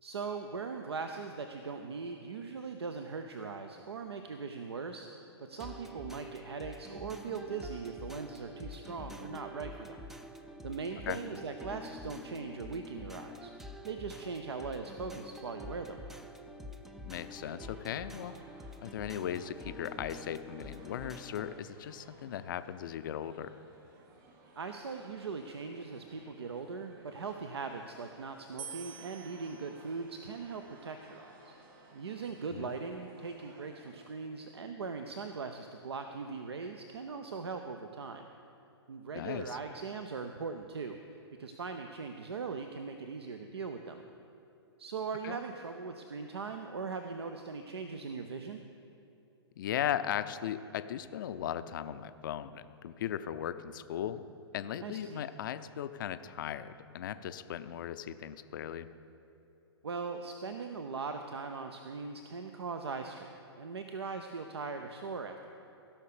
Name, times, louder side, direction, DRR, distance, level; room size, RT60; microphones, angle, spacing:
voice 1, 0.0-5.1 5.4-10.0 10.6-13.5 13.8-16.0 24.6-31.6 31.9-38.3 38.9-41.0 41.4-44.0 44.8-48.6 54.8-55.2 59.8-65.5, right 5 dB, 70° right, 6 dB, 0.7 m, -40 dB
sound 1, 5.6-21.6, left 1 dB, ahead, 0.4 m, -47 dB
voice 2, 17.1-18.3 18.8-23.5 32.5-32.7 39.1-39.6 45.2-45.4 49.6-54.2 54.5-58.9, left 10 dB, 50° left, 12 dB, 0.5 m, -37 dB
sound 2, 17.1-34.1, right 2 dB, 45° right, 2.8 m, -59 dB
sound 3, 28.6-31.8, right 7 dB, 25° right, 1.0 m, -50 dB
15.5 x 5.9 x 6.7 m, 2.8 s
figure-of-eight pair, 115°, 14 cm